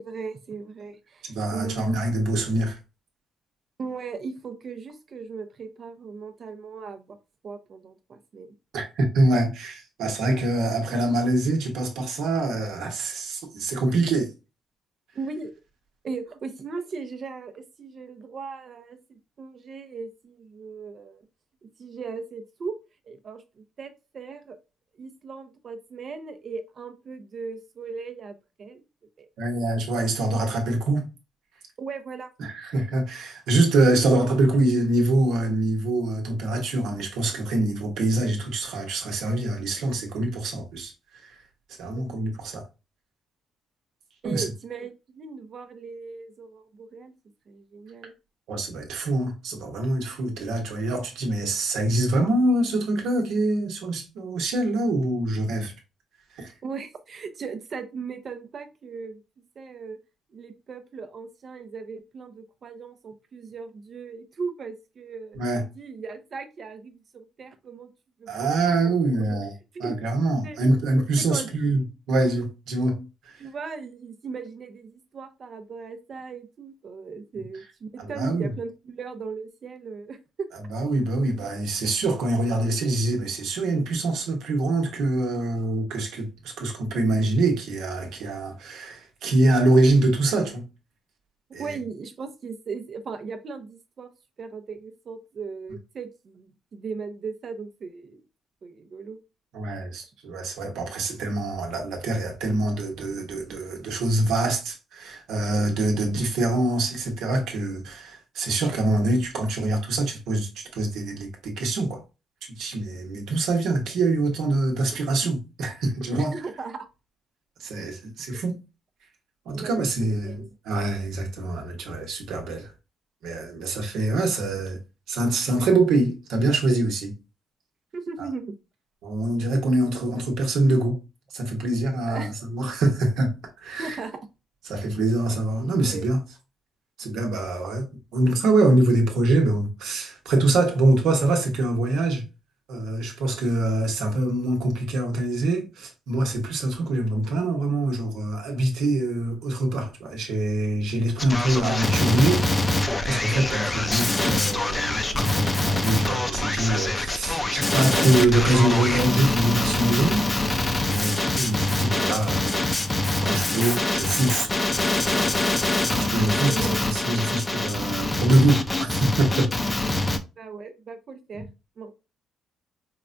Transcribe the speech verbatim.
vrai, c'est vrai. Tu vas, tu vas Donc, revenir avec de beaux souvenirs. ouais, il faut que juste que je me prépare mentalement à avoir froid pendant trois semaines. Ouais. Bah, c'est vrai qu'après la Malaisie, tu passes par ça, euh, c'est c'est compliqué. Oui, et ou sinon si j'ai si j'ai le droit à assez de congés et si je euh, si j'ai assez de sous et ben, je peux peut-être faire Islande trois semaines et un peu de soleil après, peut-être. Ouais, ouais, tu vois, histoire de rattraper le coup. Ouais, voilà. Juste euh, histoire de rattraper le coup niveau, euh, niveau euh, température, hein, mais je pense qu'après, niveau paysage et tout, tu seras, tu seras servi, hein. L'Islande, c'est connu pour ça en plus. C'est vraiment connu pour ça. Non, mais Et c'est- t'imagines voir les aurores boréales, ce serait génial. ouais, ça doit être fou, hein. Ça doit vraiment être fou. T'es là, tu regardes, tu te dis, mais ça existe vraiment, euh, ce truc-là, qui est sur le- au ciel, là, ou je rêve? Ouais, tu ça ne m'étonne pas que, tu sais, heu, les peuples anciens, ils avaient plein de croyances en plusieurs dieux et tout parce que, heu, tu te Ouais. dis: «Il y a ça qui arrive sur terre, comment tu veux Ah comprendre?» oui, euh, ah, Tu clairement. À sais une, à une tu sais, puissance quand plus. Ouais, dis- dis-moi. tu vois, ils ils s'imaginaient des histoires par rapport à ça et tout, enfin, c'est tu Ah m'étonnes bah s'il y a oui. plein de couleurs dans le ciel, heu. Ah bah oui, bah oui, bah, et c'est sûr, quand ils regardaient le ciel, ils se disaient, mais c'est sûr, il y a une puissance plus grande que, euh, que ce que, que ce qu'on peut imaginer, qui est à, qui est à, qui est à l'origine de tout ça, tu vois. Et, Oui, je pense qu'il c'est c'est enfin, il y a plein d'histoires super intéressantes, heu, tu sais, qui qui démanent de ça, donc c'est c'est rigolo. ouais, c'est ouais, c'est vrai. Bon, après, c'est tellement, la, la Terre, il y a tellement de, de, de, de, de choses vastes, euh, de, de différences, et cetera, que c'est sûr qu'à un moment donné, tu- quand tu regardes tout ça, tu te poses, tu te poses des, des, des questions, quoi. Tu te dis, mais, mais d'où ça vient? Qui a eu autant de- d'inspiration? Tu vois? C'est c'est- c'est fou. En tout La cas, bah, c'est. nature est magnifique. Ouais, exactement, la nature est super belle. Mais, euh, mais ça fait. Ouais, ça- c'est un, c'est un très beau pays. T'as bien choisi aussi. Ah, on dirait qu'on est entre, entre personnes de goût. Ça fait plaisir à savoir. Ça fait plaisir à savoir. Non, mais c'est Oui. bien. C'est bien, bah ouais. On- Après, ouais, au niveau des projets, ben, on- après tout ça, bon, toi, ça va, c'est qu'un voyage. Euh, je pense que euh, c'est un peu moins compliqué à organiser. Moi, c'est plus un truc où j'aimerais vraiment, vraiment, genre, euh, habiter euh, autre part, tu vois. J'ai, j'ai l'esprit un peu aventurier, parce qu'en fait, entre guillemets, euh, bah oui, comme tu dis, euh, j'ai pas trop l'occasion de voyager comme d'autres personnes le ont. Et du coup, je me dis, voilà, euh, quand je peux, je fonce. Quand je peux, je fonce, et cette fois-ci, je fonce pour, euh, pour de bon. Bah, ouais, bah, faut le faire. Non.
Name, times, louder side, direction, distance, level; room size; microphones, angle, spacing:
voice 1, 0.0-2.0 3.8-7.2 7.4-8.5 15.1-15.5 16.0-21.2 21.6-22.7 23.1-24.6 25.0-28.8 29.2-29.3 31.8-32.3 44.2-47.1 47.5-48.1 56.6-59.2 59.6-60.0 60.3-65.4 65.7-67.9 68.2-69.4 69.7-70.0 70.4-70.6 71.2-71.5 73.4-80.5 91.6-94.1 94.4-98.2 98.6-99.2 116.1-116.9 118.3-118.4 119.5-120.5 127.9-128.6 132.1-132.4 133.8-134.2 135.9-136.0 166.4-166.8 170.4-171.5 171.8-171.9, right 5 dB, 50° right, 0.6 m, -37 dB
voice 2, 1.2-2.8 8.7-14.3 29.4-31.1 32.4-40.9 41.2-41.3 41.8-42.6 44.2-44.4 48.5-55.7 56.3-56.5 65.3-65.6 68.3-69.5 69.8-71.8 72.1-73.0 78.0-78.5 80.7-90.6 91.5-91.7 99.5-112.0 112.6-116.3 117.6-118.6 119.5-122.7 123.2-124.8 125.1-127.1 129.0-131.0 131.3-134.0 134.7-136.2 137.0-137.8 138.1-142.2 142.7-160.2 160.9-162.6 163.2-164.5 165.0-165.3 165.9-169.5, right 2 dB, 80° right, 1.0 m, -24 dB
Male speech man speaking, 151.2-170.2, left 2 dB, 20° left, 0.5 m, -25 dB
4.6 x 2.2 x 2.5 m
cardioid pair, 90°, 0 cm